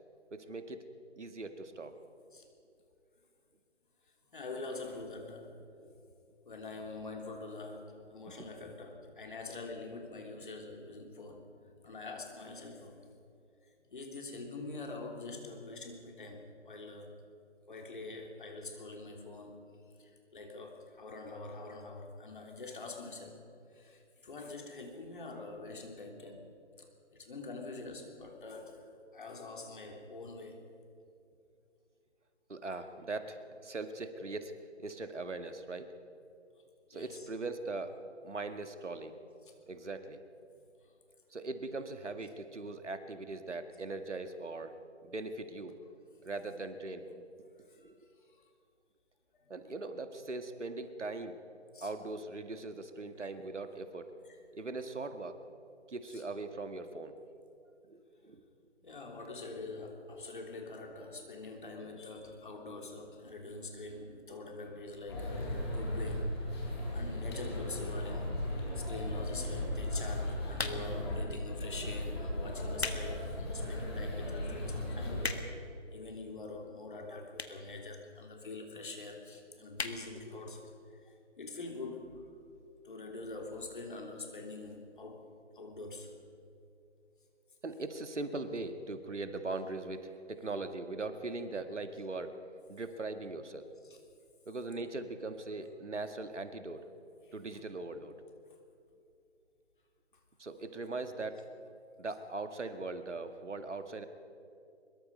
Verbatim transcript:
which make it easier to stop. Yeah, I will also do that. uh, When I am mindful to the emotional effect, uh, I naturally limit my usage using phone, and I ask myself, is this helping me or out just uh, wasting my time while uh, quietly I will scrolling my phone like uh, hour and hour, hour and hour, and I just ask myself, it was just helping me or uh, wasting time then. It's been confusing, but uh, I also ask my own way. Uh, that self check creates instant awareness, right? So it Yes. prevents the mindless scrolling. Exactly. So it becomes a habit to choose activities that energize or benefit you rather than drain. And you know that says spending time outdoors reduces the screen time without effort. Even a short walk keeps you away from your phone. Yeah, what you said is uh, absolutely correct. Uh, spending time with uh, outdoors, uh, reducing screen without effect is like a good way. And nature looks similar in screen losses like they chat, and you are breathing the fresh air, watching the sky, and spending time with your friends and family. Even you are more attached with the nature and the feel fresh air and peace in thoughts. It feels good to reduce our phone screen and uh, spending out outdoors. And it's a simple way to create the boundaries with technology without feeling that like you are depriving yourself. Because the nature becomes a natural antidote to digital overload. So it reminds that the outside world, the world outside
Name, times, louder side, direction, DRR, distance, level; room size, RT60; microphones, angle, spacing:
voice 1, 0.3-0.8 1.2-2.0 5.8-5.9 32.5-35.9 36.9-37.9 38.2-39.1 39.7-40.2 41.3-44.8 45.0-45.8 46.2-47.2 47.8-48.0 49.5-51.4 51.8-54.1 54.5-55.4 55.9-57.2 57.9-58.4 87.6-92.3 92.7-93.7 94.5-96.8 97.3-98.1 100.4-101.4 102.0-104.1, right 3 dB, 75° right, 8 dB, 1.9 m, -40 dB
voice 2, 4.3-5.6 6.4-11.5 11.8-13.0 13.9-17.2 17.7-19.6 20.0-26.4 26.8-26.9 27.1-28.9 29.1-30.6 36.9-37.3 39.4-39.5 40.8-40.9 47.7-47.9 48.2-48.4 49.4-49.5 51.7-51.9 54.2-54.4 56.1-56.2 58.8-66.3 66.9-75.4 75.9-82.3 82.8-85.3 85.5-86.1 93.8-94.0 97.2-97.6, left 3 dB, 45° left, 2 dB, 3.3 m, -45 dB
sound 1, 65.1-75.2, left 1 dB, 20° left, 4.6 m, -36 dB
sound 2, 70.5-71.1 71.8-72.0 72.5-73.1 73.5-73.6 74.2-74.3 74.5-74.6 74.8-75.7 76.5-76.6 77.3-77.7 78.0-78.1 78.3-78.4 78.6-78.7 79.0-79.2 79.7-80.0 80.4-80.5 80.7-80.8, left 4 dB, 60° left, 1.9 m, -37 dB
23.5 x 22.0 x 5.3 m, 2.5 s
figure-of-eight pair, 165°, 36 cm